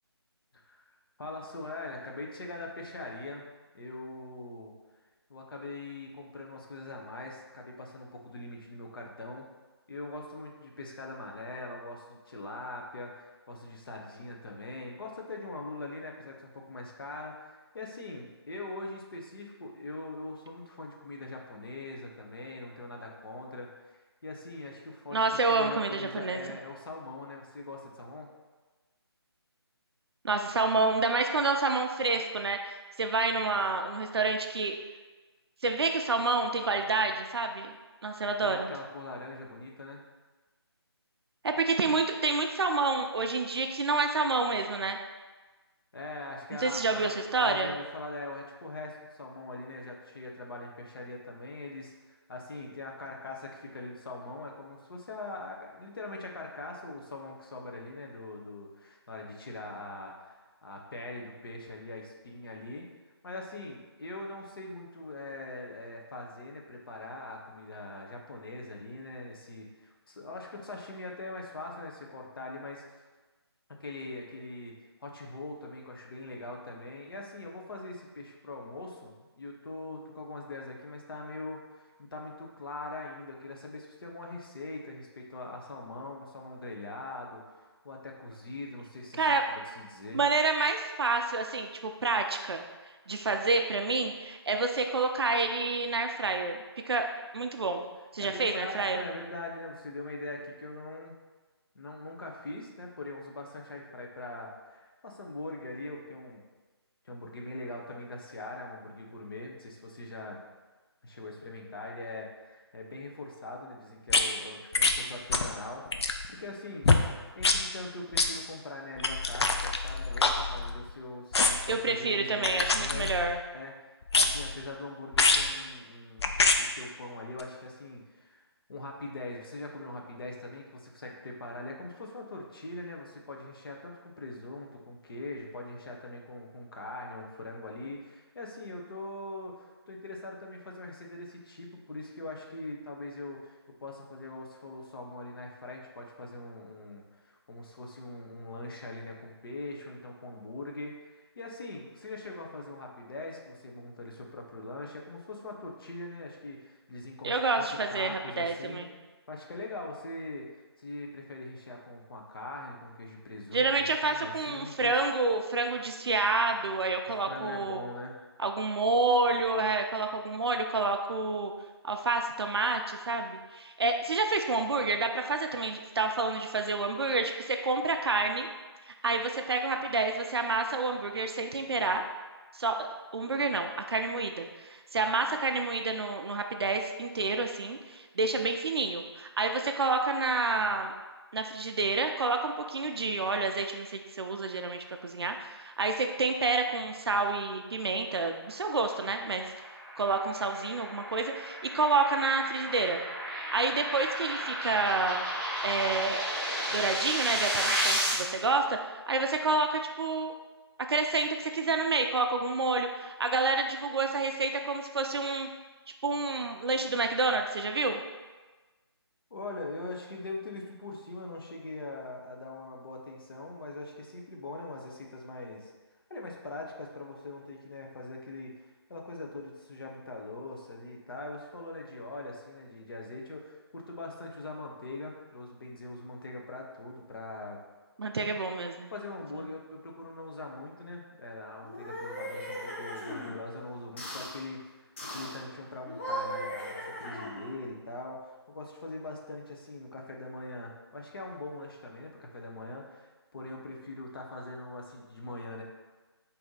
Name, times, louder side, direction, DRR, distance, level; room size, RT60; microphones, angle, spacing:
voice 1, 1.2-3.4 3.7-4.7 5.3-9.5 9.9-28.3 38.4-40.0 45.9-62.9 63.2-73.0 73.8-74.7 75.0-90.2 98.2-101.1 101.7-106.4 107.0-110.4 111.0-116.9 117.3-123.1 123.5-123.7 124.1-128.4 128.7-157.6 157.9-158.9 159.3-165.0 167.1-168.1 219.3-225.7 226.1-237.6 238.9-255.6, left 2 dB, 60° left, 0 dB, 0.8 m, -42 dB
voice 2, 25.1-26.6 30.2-32.6 33.0-34.8 35.6-37.7 38.0-38.7 41.4-45.0 46.6-47.7 89.2-89.4 90.1-92.6 93.1-96.6 96.8-97.0 97.3-97.9 98.1-99.0 121.7-123.4 157.2-158.8 163.5-167.8 168.4-171.5 171.8-178.5 178.9-182.0 182.5-182.9 183.1-190.9 191.3-199.4 200.0-203.0 203.5-205.2 205.6-206.2 206.7-210.4 210.9-215.5 216.0-218.0 238.0-238.9, right 3 dB, 65° right, 4 dB, 0.4 m, -29 dB
sound 1, 114.1-114.2 114.7-115.0 115.3-115.5 115.9-116.3 116.8-117.0 117.4-117.6 118.1-118.3 119.0-120.9 121.3-121.7 122.4-123.4 124.1-124.5 125.1-125.5 126.2-126.6 127.4-127.5, left 3 dB, 75° left, 0.5 m, -25 dB
sound 2, 199.3-208.1, equal, 5° right, 0.4 m, -33 dB
sound 3, 241.6-243.3 244.0-244.4 245.0-245.4 245.9-247.6, equal, 25° left, 0.7 m, -38 dB
4.2 x 2.7 x 3.9 m, 1.3 s
figure-of-eight pair, 155°, 14 cm